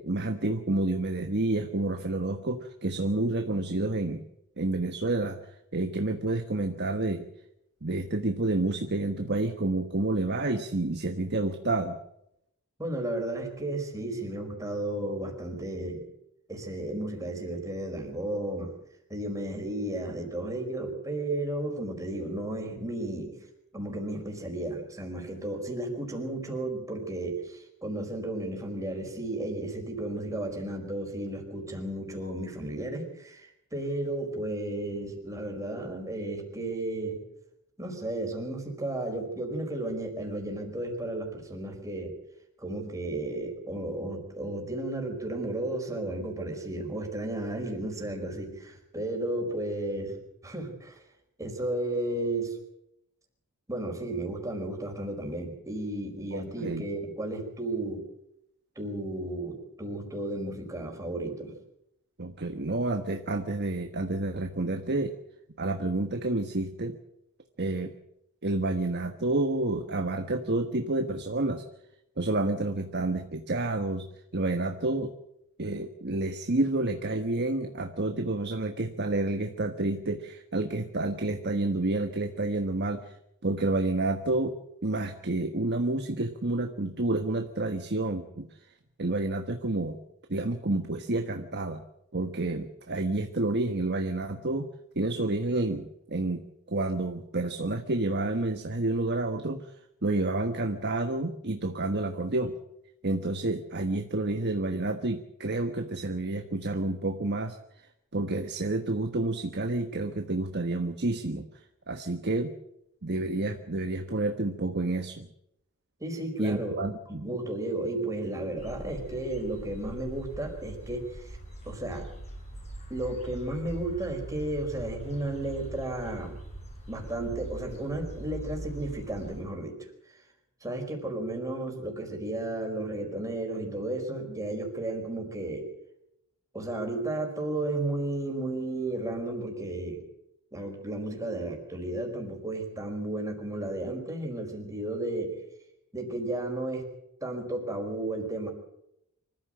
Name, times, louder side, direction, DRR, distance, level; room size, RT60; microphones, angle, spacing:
voice 1, 0.0-4.2 4.6-5.4 5.7-7.3 7.8-12.0 56.3-56.8 62.2-65.1 65.6-67.0 67.6-67.9 68.4-71.6 72.2-74.1 74.3-75.1 75.6-83.1 83.4-84.6 84.8-88.5 89.0-90.0 90.3-91.8 92.1-94.7 94.9-99.7 100.0-102.6 103.0-107.6 108.1-111.5 111.9-112.5 113.0-115.3 116.4-117.3, right 2 dB, 50° right, 5 dB, 1.4 m, -29 dB
voice 2, 12.8-16.0 16.5-18.7 19.1-23.4 23.7-37.2 37.8-42.2 42.6-51.0 51.4-52.6 53.7-58.1 58.7-61.5 116.0-116.8 117.2-121.4 121.6-122.1 122.9-126.4 126.9-129.8 130.6-135.7 136.5-140.1 140.5-145.4 145.9-146.9 147.2-148.5, right 1 dB, 15° right, 2 dB, 5.0 m, -33 dB
sound 1, 118.6-129.4, right 1 dB, 30° left, 5.2 m, -42 dB
25.0 x 14.0 x 7.8 m, 0.81 s
head